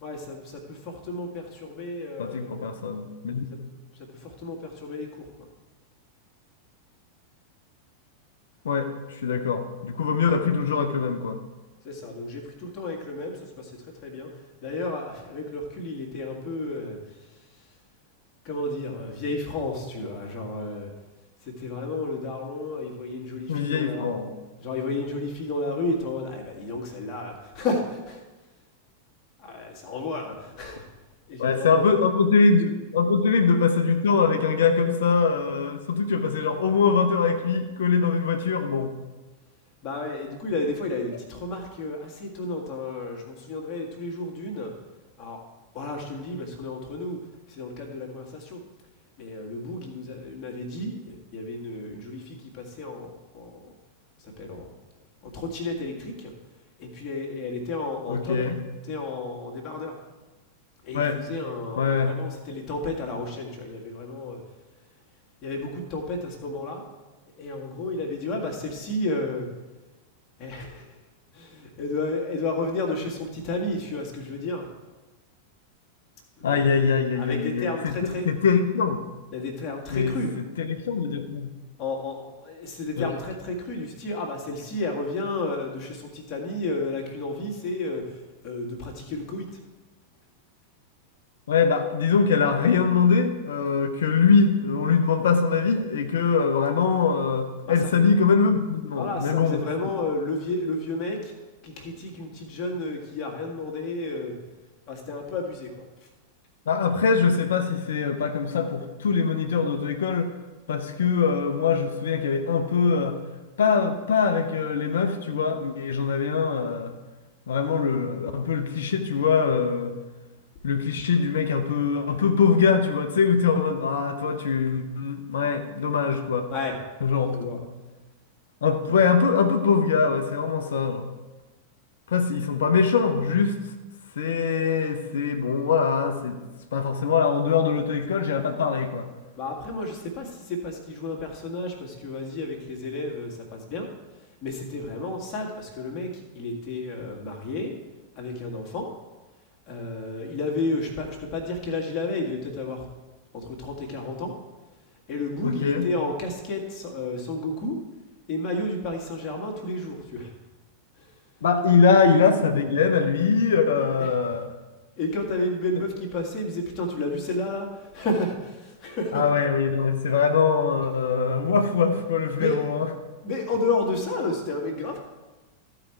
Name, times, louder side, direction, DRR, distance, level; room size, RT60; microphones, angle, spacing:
voice 1, 0.0-2.5 3.9-5.5 11.8-13.7 14.0-17.7 18.4-20.9 21.4-24.1 24.6-28.2 29.4-30.9 31.3-31.9 39.8-44.7 45.2-45.4 45.7-47.2 47.5-48.6 49.2-53.7 54.2-54.7 55.2-56.3 56.8-58.4 58.8-59.9 60.8-64.4 65.4-66.8 67.4-69.5 70.4-71.0 71.3-74.7 76.4-76.8 77.2-78.3 79.3-80.3 81.8-89.6 97.7-98.1 99.0-101.3 101.6-104.3 104.9-105.9 126.5-126.8 127.3-127.6 139.4-143.9 144.2-147.7 148.2-148.9 149.7-152.9 153.3-154.3 155.1-157.8 158.3-160.3 161.0-161.2 163.9-164.1 165.0-169.3 172.4-172.6 173.2-175.0, left 2 dB, 35° left, 0 dB, 1.9 m, -32 dB
voice 2, 2.2-3.4 8.6-11.4 23.5-24.3 31.4-38.9 58.1-58.6 60.9-61.2 61.8-62.2 76.4-79.1 79.9-81.5 83.0-83.1 91.5-99.6 106.7-110.3 110.7-113.2 113.6-116.9 117.5-120.0 120.6-126.5 127.0-127.6 128.6-131.1 132.1-133.6 134.2-136.4 136.7-139.1 155.4-155.9 161.4-164.5 169.1-172.9, left 5 dB, 60° left, 7 dB, 0.7 m, -23 dB
14.0 x 5.0 x 4.6 m, 1.2 s
figure-of-eight pair, 90°, 0 cm